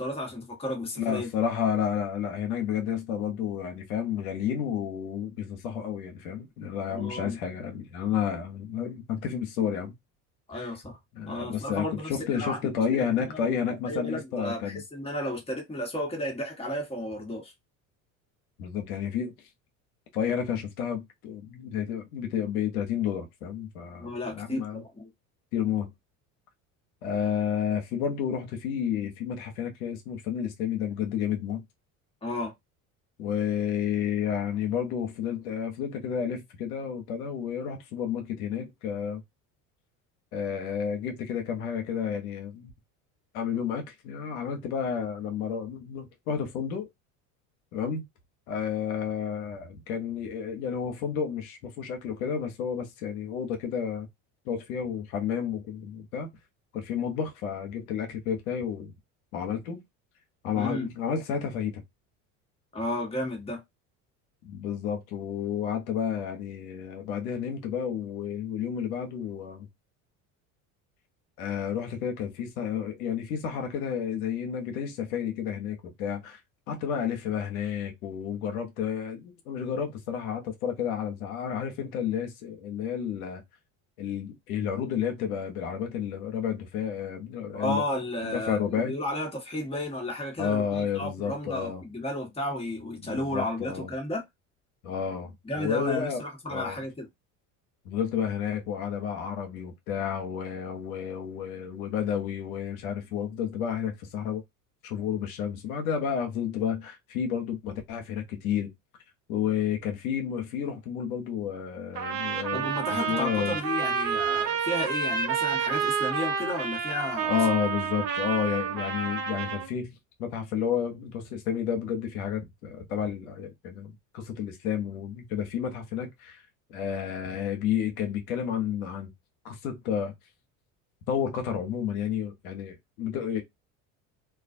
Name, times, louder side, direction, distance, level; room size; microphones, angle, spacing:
voice 1, 0.0-1.3 6.9-7.4 10.5-11.0 11.3-12.6 12.9-13.0 13.3-17.5 24.0-25.1 32.2-32.5 60.5-60.9 62.7-63.6 87.5-94.2 95.4-97.1 112.5-117.4, left 1 dB, 15° left, 1.1 m, -33 dB
voice 2, 1.0-9.9 10.5-10.7 11.1-14.8 18.6-19.3 20.1-24.8 25.5-25.9 27.0-31.6 33.2-39.2 40.3-42.7 43.3-46.9 47.7-48.0 48.5-54.1 54.5-56.3 56.7-58.9 59.3-59.8 60.4-61.8 64.4-69.7 71.4-76.4 76.7-83.4 84.0-87.8 88.2-88.9 90.4-91.8 93.0-93.9 94.8-96.2 96.5-96.8 97.8-104.4 104.8-108.7 109.3-113.6 117.3-119.9 120.2-126.4 126.7-129.1 129.4-130.1 131.1-133.4, left 8 dB, 85° left, 0.8 m, -31 dB
Trumpet, 112.0-119.7, right 6 dB, 65° right, 0.9 m, -29 dB
2.3 x 2.3 x 2.4 m
hypercardioid pair, 80°, 42 cm